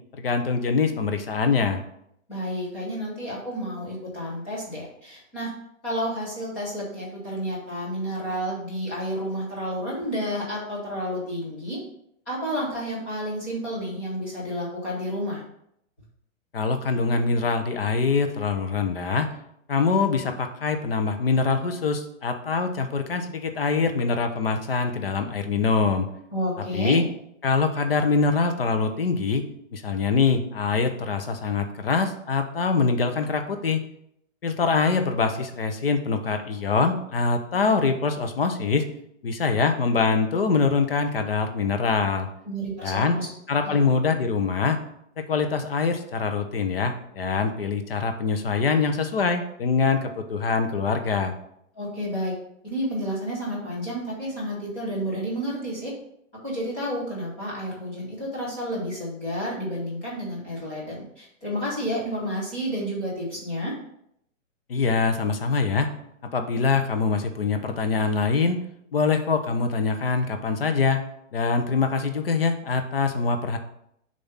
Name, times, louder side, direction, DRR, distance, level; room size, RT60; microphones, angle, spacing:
voice 1, 0.1-1.8 16.5-19.3 19.7-26.1 26.7-27.0 27.4-29.4 29.7-33.8 34.4-38.9 39.2-42.3 42.8-43.2 43.5-44.8 45.2-51.3 64.7-65.9 66.3-68.6 68.9-71.0 71.3-73.6, left 4 dB, 45° left, 6 dB, 0.7 m, -24 dB
voice 2, 2.3-5.5 5.8-11.8 12.3-15.4 26.3-27.0 42.4-43.3 43.6-43.9 51.7-52.3 52.6-55.9 56.4-63.7, equal, 10° left, -7 dB, 0.8 m, -30 dB
6.9 x 2.6 x 5.5 m, 0.75 s
hypercardioid pair, 180°, 39 cm